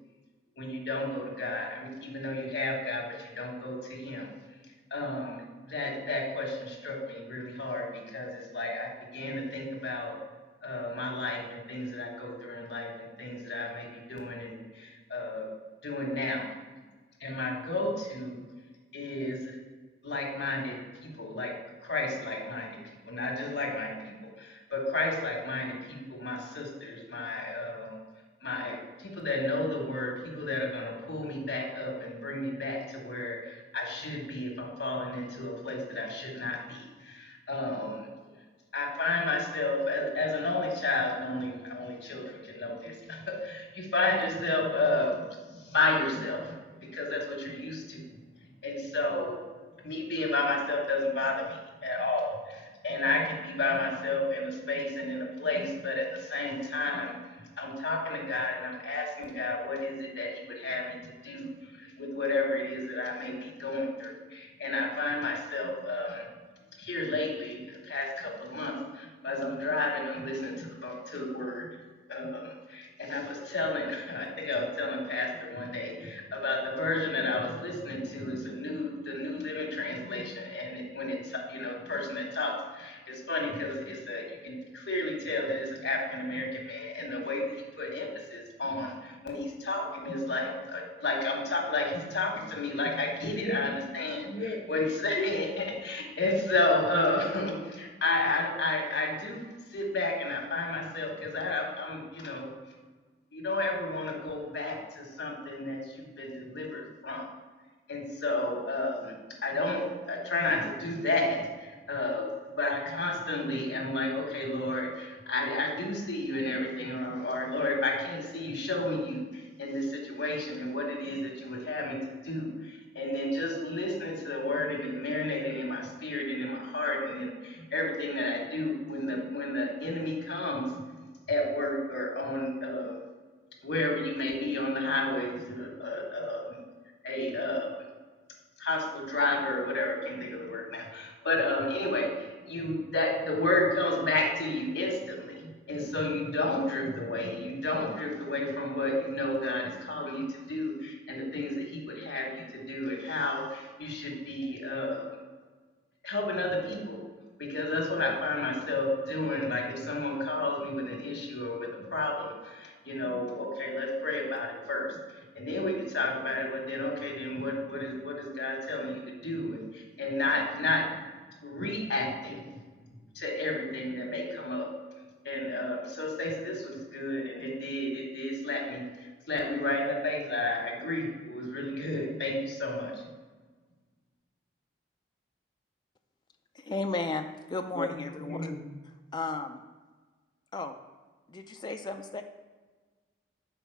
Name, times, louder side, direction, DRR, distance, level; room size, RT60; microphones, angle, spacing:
voice 1, 0.6-3.1 3.3-4.3 4.9-10.2 10.6-15.4 15.8-16.5 17.2-18.4 18.9-19.6 20.0-20.8 21.0-21.5 21.8-22.8 23.0-28.0 28.4-38.1 38.7-45.2 45.6-48.1 48.6-49.4 49.8-57.1 57.6-61.5 61.8-66.2 66.8-71.7 72.1-94.3 94.7-99.4 99.7-102.5 103.3-107.3 107.9-109.1 109.4-122.0 122.2-130.7 131.3-132.9 133.6-136.6 137.0-137.7 138.6-155.1 156.0-157.0 157.4-165.0 165.3-170.9 171.4-172.5 173.1-174.7 175.2-182.9, left 2 dB, 80° left, 1 dB, 1.3 m, -32 dB
voice 2, 93.2-93.7 94.2-94.7 95.2-95.3 187.9-188.6, left 1 dB, 45° left, -6 dB, 1.3 m, -35 dB
voice 3, 186.6-188.6 189.1-189.6 190.5-190.8 191.3-192.2, left 3 dB, 25° left, 6 dB, 0.3 m, -34 dB
5.5 x 4.1 x 4.5 m, 1.3 s
head